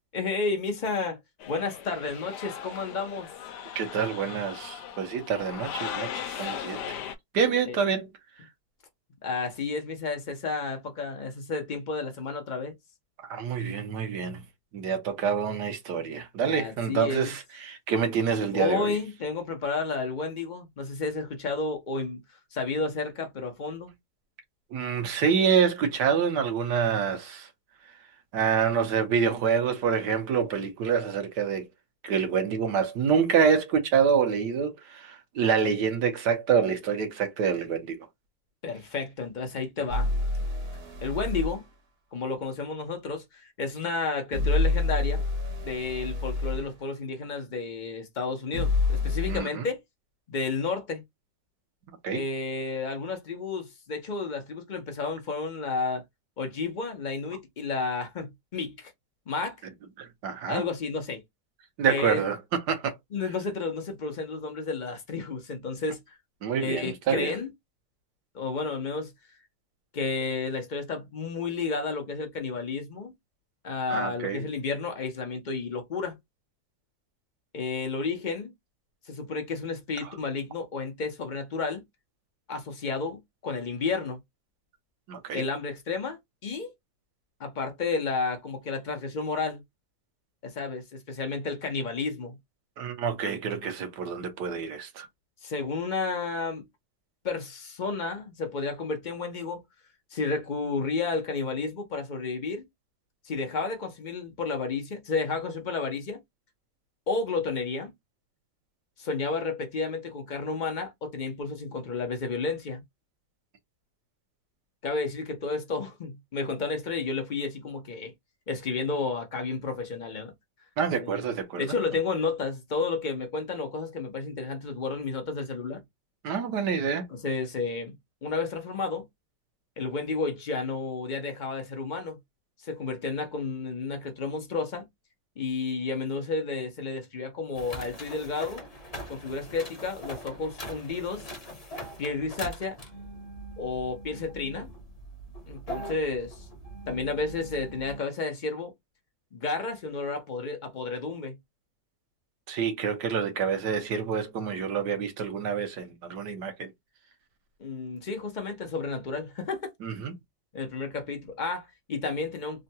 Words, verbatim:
Hey, Misa, buenas tardes, noches, ¿cómo andamos? ¿Qué tal? Buenas, pues sí, tarde, noches, noches, son las siete. Bien, bien, todo Eh, bien. Así es, Misa, es esa época, es ese tiempo de la semana otra vez. Ah, muy bien, muy bien. Ya tocaba una historia. Dale, Así entonces, es. ¿qué me tienes el día de hoy? Hoy tengo preparada la del Wendigo, no sé si has escuchado o im- sabido acerca, pero a fondo. Mm, sí, he escuchado en algunas, ah, no sé, videojuegos, por ejemplo, o películas acerca de que el Wendigo más. Nunca he escuchado o leído la leyenda exacta o la historia exacta del Wendigo. Perfecto, entonces ahí te va. El Wendigo, como lo conocemos nosotros, es una criatura legendaria del folclore de los pueblos indígenas de Estados Unidos, Ujú. específicamente del norte. Ok. Eh, algunas tribus, de hecho, las tribus que lo empezaron fueron la Ojibwa, la Inuit y la Mic, Mac, algo Ajá, así, no sé. de Eh, acuerdo. no, no se, tra- no se producen los nombres de las tribus, entonces Muy bien, eh, está bien. creen, o bueno, al menos que la historia está muy ligada a lo que es el canibalismo, Ah, a ok. lo que es el invierno, aislamiento y locura. Eh, el origen se supone que es un espíritu maligno o ente sobrenatural asociado con el invierno, Ok. el hambre extrema y aparte de la como que la transgresión moral, ya sabes, especialmente el canibalismo. Mm, Ok, creo que sé por dónde puede ir esto. Según una persona se podría convertir en Wendigo si recurría al canibalismo para sobrevivir, si dejaba de consumir por la avaricia, se dejaba consumir por la avaricia o glotonería, soñaba repetidamente con carne humana o tenía impulsos incontrolables de violencia. Cabe decir que todo esto me contaron la historia y yo le fui así como que escribiendo acá bien profesional, ¿no? Ah, de Eh, acuerdo, de de hecho, acuerdo. lo tengo en notas, todo lo que me cuentan o cosas que me parecen interesantes los guardo en mis notas del celular. Ah, buena idea. Entonces, eh, una vez transformado, el Wendigo ya no, ya dejaba de ser humano, se convertía en una, con- en una criatura monstruosa y a menudo se le, se le describía como alto y delgado, con figura esquelética, los ojos hundidos, piel grisácea o piel cetrina. Entonces, también a veces eh, tenía cabeza de ciervo, garras y un olor a, podre- a podredumbre. Sí, creo que lo de cabeza de ciervo es como yo lo había visto alguna vez en alguna imagen. Mm, sí, justamente sobrenatural. Ujú. El primer capítulo. Ah, y también tenía un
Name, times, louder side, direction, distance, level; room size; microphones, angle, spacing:
voice 1, 0.1-1.2 1.5-3.3 7.6-7.8 9.2-12.7 16.4-17.3 18.5-22.2 22.5-23.9 38.6-40.1 41.0-41.6 42.1-45.2 45.6-49.8 50.3-51.0 52.1-56.0 56.4-58.9 59.3-59.6 60.5-61.2 61.9-62.2 63.1-66.1 66.6-67.5 68.3-69.1 69.9-73.1 73.6-76.2 77.5-78.5 79.1-81.8 82.5-84.2 85.3-86.7 87.4-89.6 90.4-92.4 95.4-96.7 97.2-99.6 100.1-102.7 103.2-106.2 107.1-107.9 109.0-112.8 114.8-118.1 118.5-120.3 121.0-121.1 121.6-125.8 127.1-127.9 128.2-129.1 129.8-132.2 132.6-134.9 135.4-138.6 139.1-141.3 142.0-142.8 143.6-144.7 145.5-146.5 146.9-148.7 149.3-151.4 157.6-159.7 160.5-162.6, left 4 dB, 60° left, 0.4 m, -31 dB
sound 1, 1.4-7.2, left 9 dB, 80° left, 1.1 m, -38 dB
voice 2, 3.7-7.0 7.3-8.1 13.2-14.4 14.7-19.0 24.7-27.5 28.3-31.7 32.0-38.0 49.3-49.7 52.0-52.2 60.0-60.6 61.8-63.0 66.4-67.3 73.9-74.5 80.0-80.1 85.1-85.4 92.8-95.1 120.8-121.6 126.2-127.1 152.5-156.7 159.8-160.2, right 6 dB, 75° right, 1.4 m, -27 dB
sound 2, 39.9-41.6 44.3-46.7 48.5-49.4, left 3 dB, 55° right, 1.3 m, -27 dB
sound 3, 137.5-148.0, equal, 30° left, 0.7 m, -42 dB
3.6 x 2.2 x 2.7 m
omnidirectional pair, 1.8 m